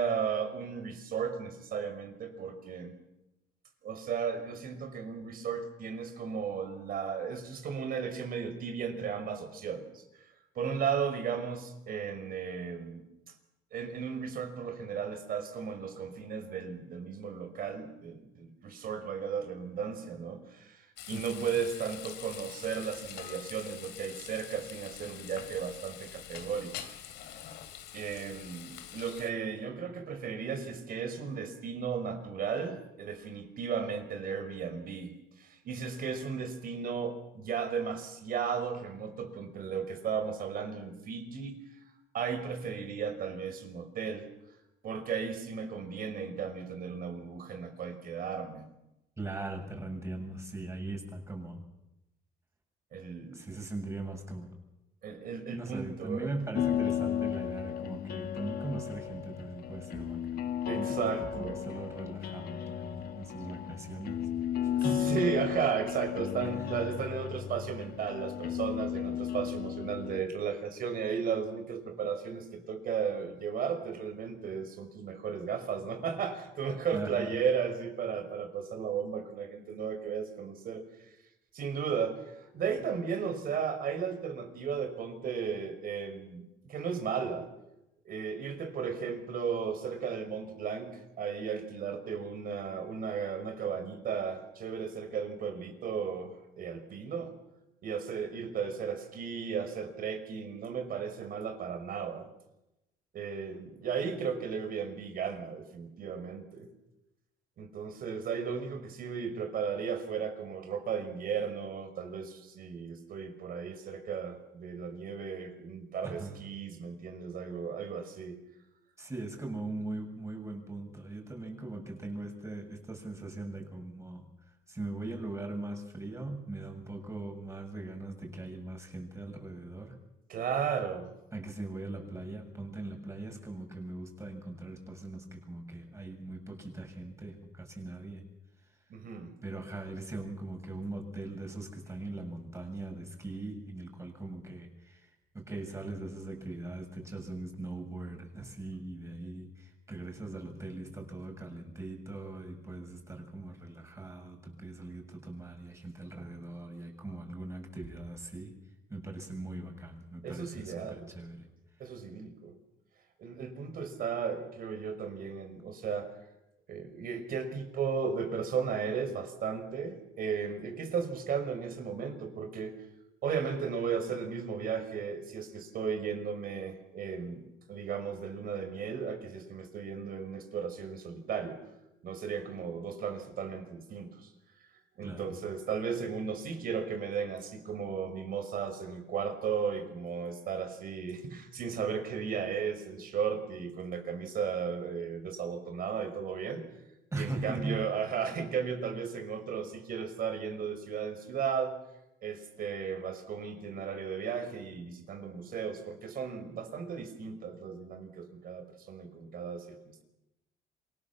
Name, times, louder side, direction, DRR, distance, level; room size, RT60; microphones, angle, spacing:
voice 1, 0.0-2.9 3.8-10.2 10.6-13.1 13.7-26.7 27.2-27.6 27.9-41.6 42.1-44.3 44.8-48.6 52.9-53.4 55.0-56.4 60.7-61.6 64.8-80.8 81.5-87.5 88.0-90.9 91.2-97.3 97.8-102.3 103.1-106.7 107.6-118.4 130.3-131.1 138.9-139.3 160.2-161.1 161.8-162.5 163.2-166.1 166.7-172.7 173.2-181.6 182.0-184.3 185.0-196.6 197.1-201.7 202.2-209.8, right 6 dB, 60° right, 8 dB, 5.7 m, -35 dB
Frying (food), 21.0-29.3, left 11 dB, 85° left, 3.5 m, -45 dB
voice 2, 21.1-21.5 49.2-51.7 53.3-54.6 55.5-60.5 60.8-64.3 64.6-65.2 66.6-66.7 76.9-77.4 116.0-116.5 119.0-124.3 124.7-130.0 131.3-138.3 139.4-158.6 158.9-161.5 185.0-185.2 197.1-197.9, right 2 dB, 15° right, 3 dB, 7.4 m, -40 dB
sound 1, 56.5-70.2, left 10 dB, 65° left, 1.6 m, -34 dB
27.0 x 24.5 x 7.5 m, 0.92 s
cardioid pair, 110°, 17 cm